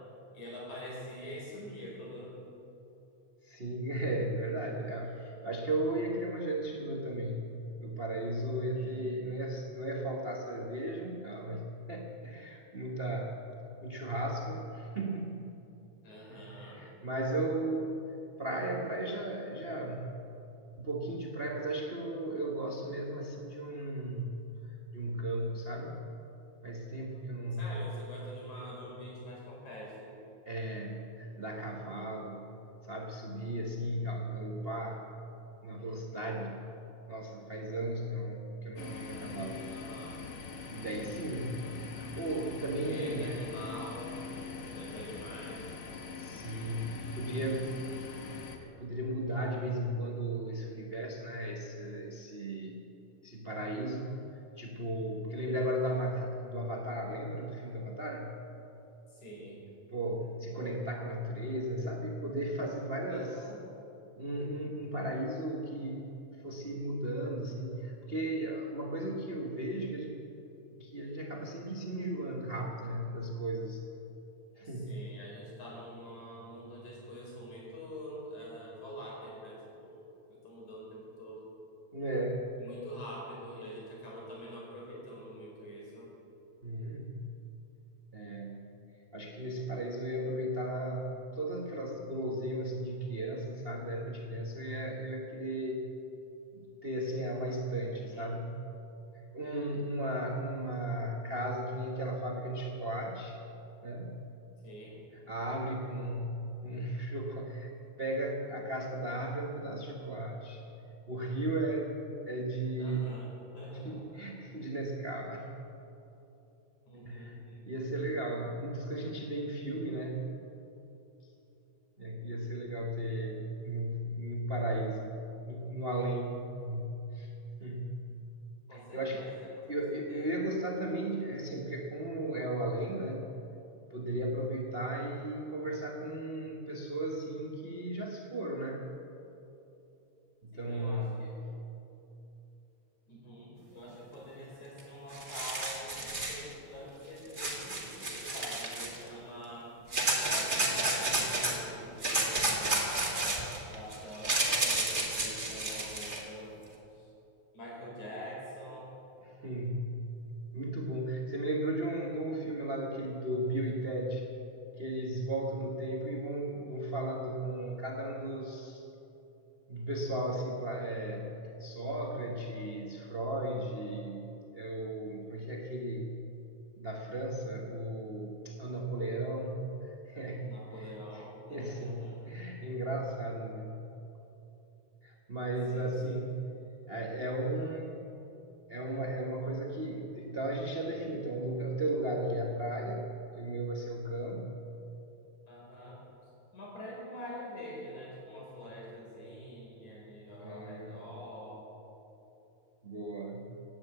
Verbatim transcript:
E ela parecia esse o Nicolas. Sim, é verdade. É, acho que eu ia querer uma Jet Blue também. No paraíso ia ter, não ia, não ia faltar cerveja, ah, mas muita, muito churrasco. Aham. Mas eu, praia, praia já, já, um pouquinho de praia, mas acho que eu, eu gosto mesmo assim de um, de um campo, sabe? Faz tempo que eu não, Sério, você gosta de, uma, de um ambiente mais campestre? é, dar cavalo, sabe? Subir assim, gal- galopar na velocidade. Nossa, faz anos que eu não, que eu não monto a cavalo. Aham. Daí sim. Ou Ver também, animal, deve ser demais. sim, podia, poderia mudar de vez em quando esse universo, né? Esse, esse, esse paraíso. Tipo, porque eu lembrei agora do Avatar, do Avatar, lembra do filme do Avatar? Sim. Pô, se conectar com a natureza, sabe? Poder fazer várias. Então, Um, um, um paraíso que fosse mudando, assim. Porque uma coisa que eu vejo que a gente, que a gente acaba sempre se enjoando rápido, né? Das coisas. sim, a gente tá numa, num mundo onde as coisas são muito eh, voláteis, né? Tipo, as coisas estão mudando o tempo todo. É. E muito rápido, e a gente acaba também não aproveitando muito isso. Uhum. É. Acho que nesse paraíso eu ia aproveitar todas aquelas guloseimas assim, de criança, sabe? Da época de criança, eu ia, eu ia querer ter assim uma estante, sabe? Um- uma, uma casa que nem aquela fábrica de chocolate, né? Sim. Abre com, com chocolate, pega a casca da árvore, é um pedaço de chocolate. O rio é, é de, Aham. de Nescau. Uhum. Ia ser legal. Muitas coisas a gente vê em filme, né? Ia ia ser legal ter no, no paraíso, no, no além. Com Eu acho que certeza, com eu, eu eu ia certeza. gostar também de, assim, porque como é o além, né? Poderia aproveitar e conversar com pessoas assim que já se foram, né? Sim, eu Então, acho. Uhum. Eu acho que poderia ser assim um local onde você pudesse se divertir, sabe? Viajando na, na cidade, viajando pra França, ir com Michael Jackson. hum, muito bom. Você me lembrou de um, de um filme lá daquele do Bill e Ted, que eles voltam no tempo e vão, vão falando com cada um dos do pessoal, assim, pla- é, Sócrates, Freud, é o, como é que é aquele da França, o, o Napoleão. Napoleão. E assim, é engraçado, né? Mas Sim, assim, sim. é, é um é uma, é uma coisa que então a gente já definiu, então o, lugar, o teu lugar ali é a praia e o meu vai ser o campo. Aham. Uma praia com uma área verde, né? Tipo uma florestazinha ali ao Ah, redor. boa.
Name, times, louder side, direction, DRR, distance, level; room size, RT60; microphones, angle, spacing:
voice 1, 0.3-2.3 8.8-9.1 16.0-16.8 27.6-30.2 39.7-40.2 42.8-44.3 44.7-45.7 59.1-59.6 63.1-63.6 74.9-80.0 80.3-81.4 82.6-86.1 98.1-98.3 104.6-105.0 112.8-113.3 113.5-114.1 116.9-117.7 128.7-129.7 130.1-130.3 130.9-131.1 140.5-141.3 143.1-149.7 150.3-156.6 156.9-157.1 157.5-158.9 180.4-182.2 185.7-186.2 195.5-196.0 196.5-201.7, equal, 80° left, -3 dB, 6.0 m, -45 dB
voice 2, 3.4-13.4 13.8-15.5 16.3-17.9 18.4-20.2 20.8-24.4 24.9-26.0 26.6-27.9 30.5-35.2 35.6-36.6 37.1-39.7 40.7-43.3 46.2-47.9 48.6-52.9 53.2-54.3 54.6-58.4 59.9-63.4 64.2-66.0 66.4-70.2 70.8-73.8 74.6-75.1 81.9-82.5 86.6-87.3 88.1-88.7 89.1-95.8 96.5-98.6 99.3-103.4 103.8-104.2 104.8-107.7 108.0-110.6 111.1-111.9 112.3-113.1 113.8-115.6 117.0-120.3 122.0-127.3 127.6-128.1 128.7-129.2 129.7-133.3 133.9-138.9 140.4-141.2 159.2-160.2 160.5-164.3 164.8-168.8 169.7-176.2 176.8-183.9 185.0-186.5 186.9-188.1 188.7-193.1 193.3-194.6 200.4-201.1 202.8-203.6, right 1 dB, 65° right, -1 dB, 0.6 m, -36 dB
sound 1, 38.8-48.6, left 5 dB, 55° left, 1.7 m, -43 dB
sound 2, 144.8-144.9 145.1-146.4 147.3-149.0 149.9-151.6 152.0-156.2, right 2 dB, 20° right, 1.9 m, -31 dB
17.5 x 9.8 x 8.1 m, 2.9 s
omnidirectional pair, 3.3 m